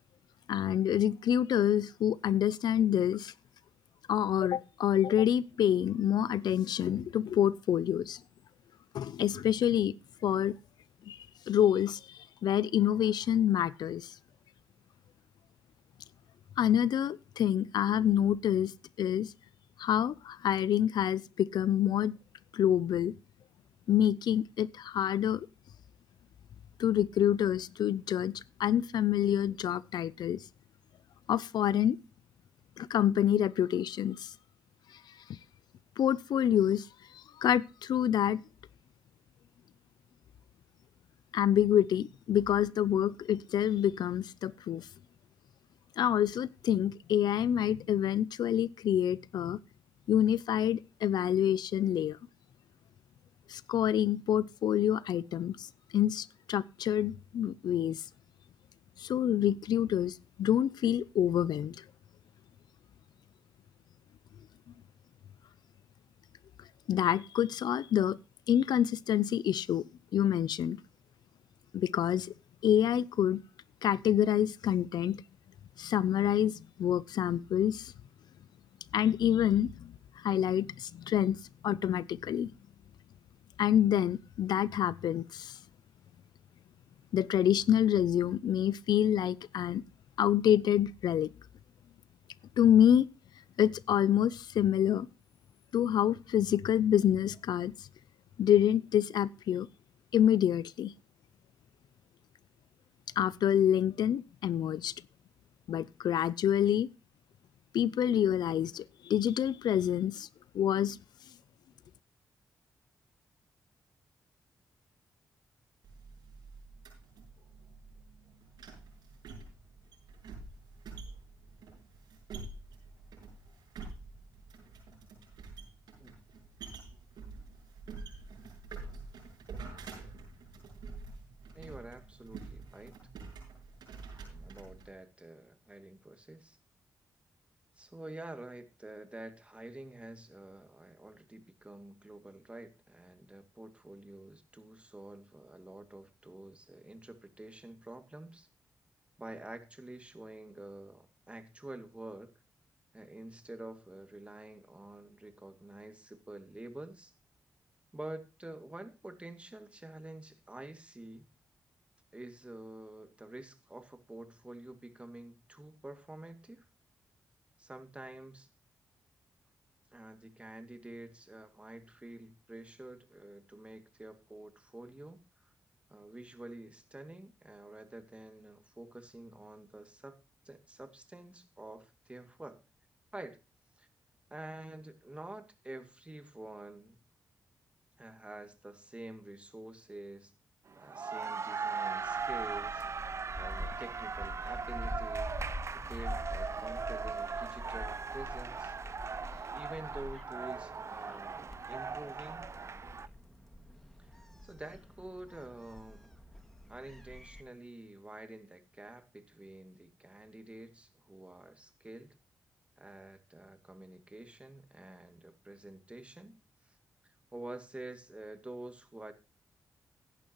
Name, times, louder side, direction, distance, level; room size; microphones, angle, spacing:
voice 1, 0.5-3.3 4.1-8.2 8.9-10.0 10.2-10.5 11.1-11.2 11.5-14.1 16.6-18.7 19.0-19.3 19.8-22.2 22.5-23.2 23.9-25.5 26.8-30.4 31.3-32.0 32.8-34.3 35.3-35.4 36.0-36.9 37.4-38.4 41.3-44.9 46.0-49.6 50.1-52.2 53.5-55.7 55.9-58.0 59.0-61.8 66.9-68.2 68.5-70.8 71.7-72.3 72.6-73.4 73.8-75.2 75.8-77.9 78.9-81.4 81.6-82.5 83.6-85.6 87.1-89.8 90.2-91.3 92.6-93.1 93.6-95.1 95.7-97.7 98.4-99.7 100.1-100.9 103.2-104.9 105.7-106.9 107.7-110.3 110.5-111.0, left 10 dB, 75° left, 0.5 m, -27 dB
sound 1, 115.8-134.9, right 3 dB, 85° right, 6.8 m, -48 dB
voice 2, 131.5-133.0 134.2-136.6 137.8-148.5 149.2-152.3 152.9-157.1 157.9-161.3 162.1-166.7 167.6-168.5 169.9-175.5 175.9-182.6 183.1-183.4 183.8-183.9 184.3-187.0 188.0-190.3 190.8-192.9 193.4-195.3 195.7-198.8 199.5-202.5 204.0-206.1 206.7-212.2 212.8-216.8 217.3-219.1, right 1 dB, 15° right, 2.3 m, -48 dB
sound 2, 190.7-203.1, right 5 dB, 40° right, 0.5 m, -39 dB
Gull seagull, 192.0-207.4, left 1 dB, 5° left, 2.1 m, -45 dB
15.0 x 11.0 x 3.0 m
cardioid pair, 65°, 7 cm